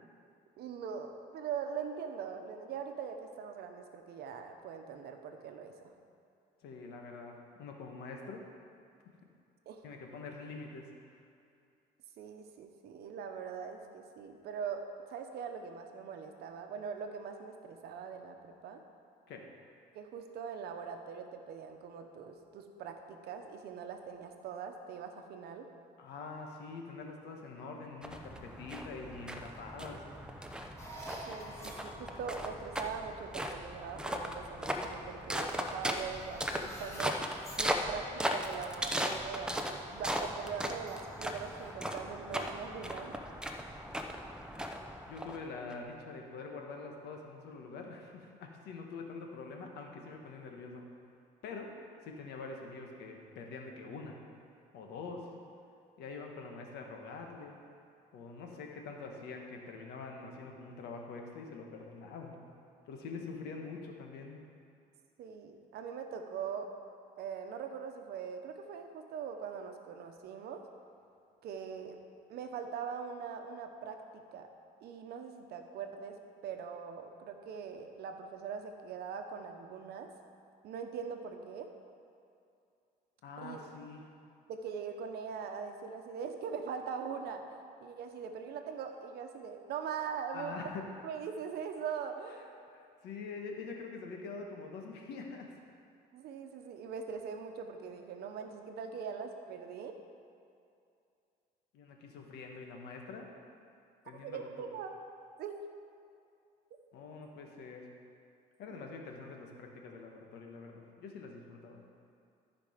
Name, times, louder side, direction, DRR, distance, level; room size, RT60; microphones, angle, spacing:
voice 1, 0.6-5.9 9.7-9.8 12.2-18.8 19.9-25.7 31.3-37.2 37.6-43.1 65.2-66.7 67.2-70.6 71.4-72.0 72.3-74.5 74.8-76.2 76.4-80.1 80.6-81.7 83.4-83.6 84.5-90.7 91.0-92.5 96.1-99.9 104.2-104.9 105.4-105.5 108.7-108.9, right 6 dB, 70° right, 5 dB, 1.0 m, -42 dB
voice 2, 6.6-8.4 9.8-11.2 19.3-19.4 26.0-30.1 45.1-50.9 51.4-51.7 52.0-54.2 54.7-55.3 56.0-57.6 58.1-62.4 62.8-64.4 83.2-84.0 90.3-90.9 92.7-95.5 101.7-103.3 104.1-104.5 106.9-107.9 108.6-111.8, left 4 dB, 80° left, 2 dB, 1.4 m, -45 dB
sound 1, 28.0-45.7, equal, 5° right, 0.7 m, -38 dB
sound 2, 30.8-35.3 35.8-38.7 39.3-39.5 40.8-41.7, equal, 15° left, 1.9 m, -52 dB
14.0 x 5.1 x 5.1 m, 2.5 s
cardioid pair, 110°, 17 cm